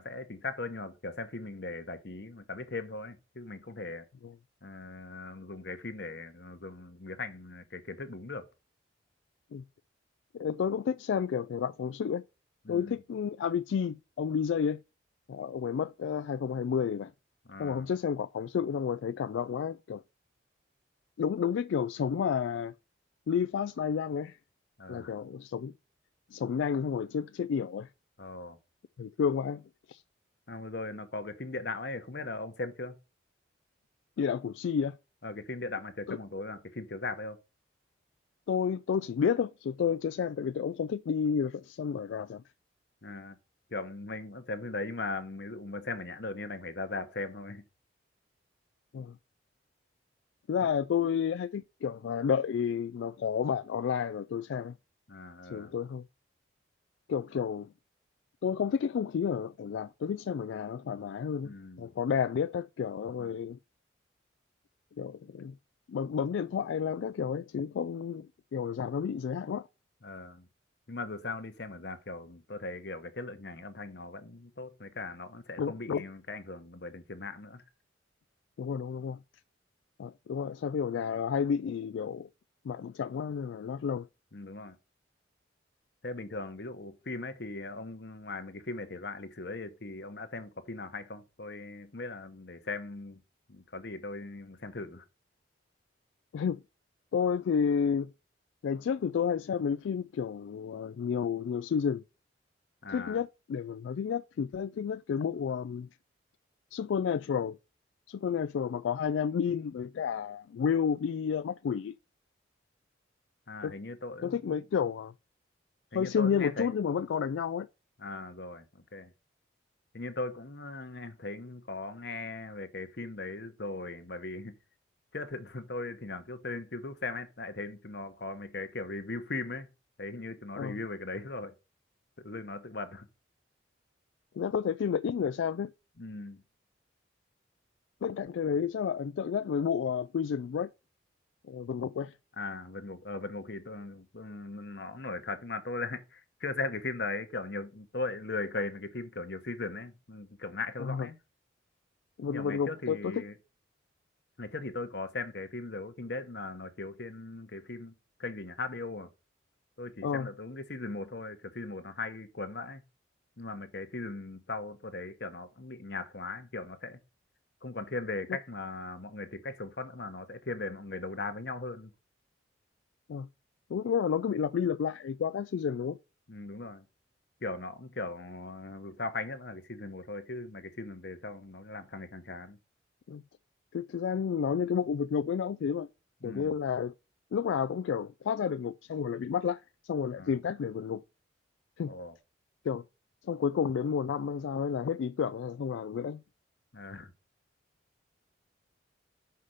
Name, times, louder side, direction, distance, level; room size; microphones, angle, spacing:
voice 1, 0.0-4.0 4.6-8.5 12.7-13.0 17.5-17.9 24.8-25.1 28.2-28.6 30.5-32.9 35.2-37.4 43.0-43.4 43.7-47.6 55.1-55.7 61.4-61.9 63.2-63.3 70.0-70.4 70.9-77.6 84.3-84.7 86.0-93.2 93.5-95.0 102.8-103.2 113.5-114.6 115.9-116.7 118.0-118.6 118.9-119.1 119.9-124.5 125.1-129.7 130.0-131.5 132.2-133.1 136.0-136.4 142.4-151.2 152.3-153.3 154.4-157.9 158.2-159.1 159.8-162.8 163.4-167.0 167.6-171.9 176.3-176.9 177.4-182.6 186.2-186.5 190.2-190.3 191.9-192.1 196.7-197.1, left 3 dB, 60° left, 1.0 m, -39 dB
voice 2, 10.3-12.2 12.7-14.8 15.3-17.1 17.6-20.0 21.2-22.7 23.3-24.4 24.9-25.7 26.3-27.9 29.0-29.6 29.9-30.0 34.2-35.0 36.1-36.2 38.5-42.4 48.9-49.2 50.5-54.7 55.5-56.0 57.1-57.7 58.4-63.6 65.0-65.5 65.9-69.7 75.6-76.0 78.6-79.2 80.0-82.3 82.6-84.1 96.3-96.6 97.1-98.1 98.6-102.0 102.9-105.9 106.7-107.6 108.1-112.0 113.6-113.7 114.2-115.1 115.9-117.7 130.6-130.8 134.4-135.7 138.0-140.7 141.5-142.1 150.8-151.1 152.2-153.1 160.0-160.3 173.1-173.3 173.7-176.0 183.1-183.2 183.7-185.9 186.2-186.9 187.3-191.0 191.8-191.9 192.6-192.8 193.2-196.2, left 7 dB, 80° left, 0.3 m, -31 dB
5.7 x 5.0 x 6.4 m
head